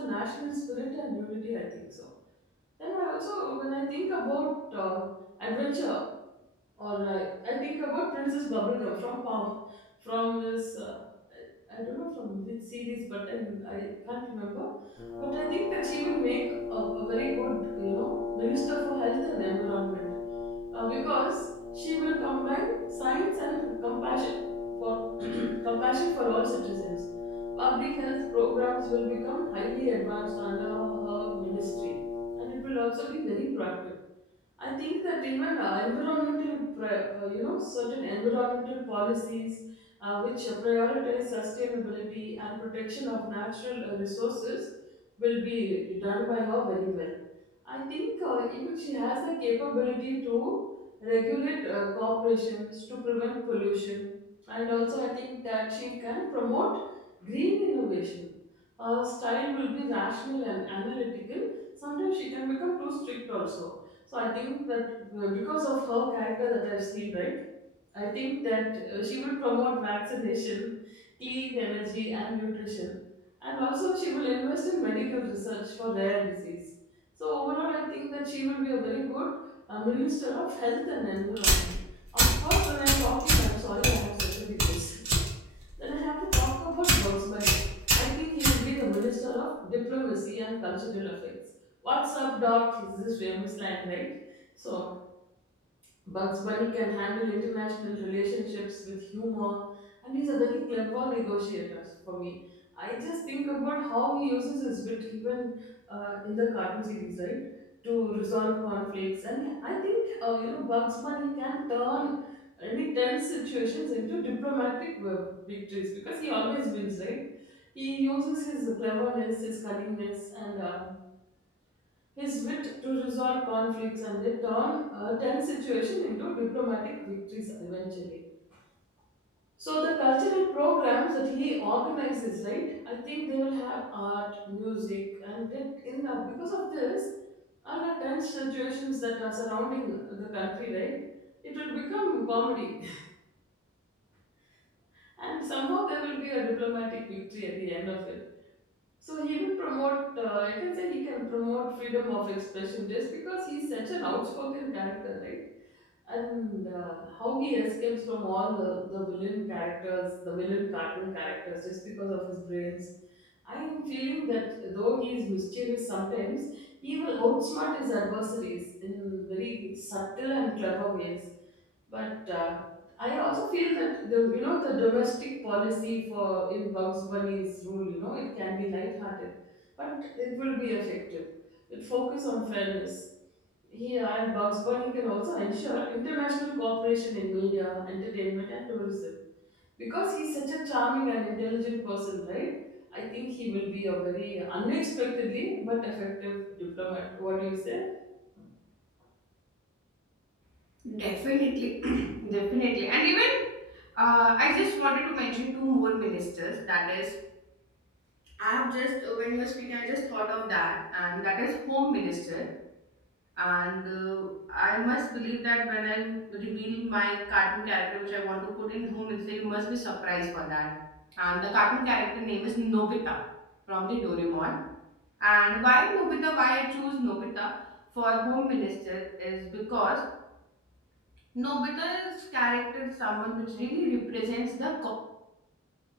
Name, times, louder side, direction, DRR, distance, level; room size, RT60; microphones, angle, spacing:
voice 1, 0.0-2.1 2.8-5.1 5.4-6.1 6.8-14.7 15.2-20.1 20.7-21.4 21.7-24.5 24.8-27.0 27.6-32.0 32.4-34.0 34.6-39.6 40.0-44.7 45.2-47.2 47.6-50.6 51.0-54.1 54.5-56.8 57.2-58.3 58.8-61.6 61.8-63.8 64.1-67.4 67.9-73.0 73.4-76.6 77.2-79.4 79.7-81.8 82.1-85.0 85.8-87.6 87.9-91.3 91.8-94.1 94.6-95.0 96.1-99.7 100.0-102.4 102.8-105.5 105.9-107.4 107.8-112.2 112.6-117.2 117.7-120.9 122.2-128.2 129.6-137.1 137.6-141.0 141.4-143.0 145.2-148.2 149.0-155.4 156.0-162.8 163.4-171.2 171.9-172.6 173.0-179.3 179.8-181.2 181.7-183.0 183.7-189.1 189.8-192.6 192.9-197.9 198.4-198.5, left 1 dB, 5° right, -10 dB, 1.3 m, -31 dB
Brass instrument, 15.0-32.8, left 5 dB, 15° left, 0.4 m, -36 dB
sound 1, 81.4-81.8 82.2-83.5 83.8-85.3 85.6-85.9 86.2-86.5 86.8-87.1 87.4-89.0, right 1 dB, 85° right, 0.9 m, -24 dB
voice 2, 200.8-203.4 203.7-207.1 208.4-212.5 213.4-220.7 221.2-223.2 223.7-224.6 225.2-227.5 228.0-230.0 231.3-234.9, equal, 55° right, -7 dB, 1.2 m, -28 dB
4.0 x 2.3 x 3.0 m, 0.86 s
head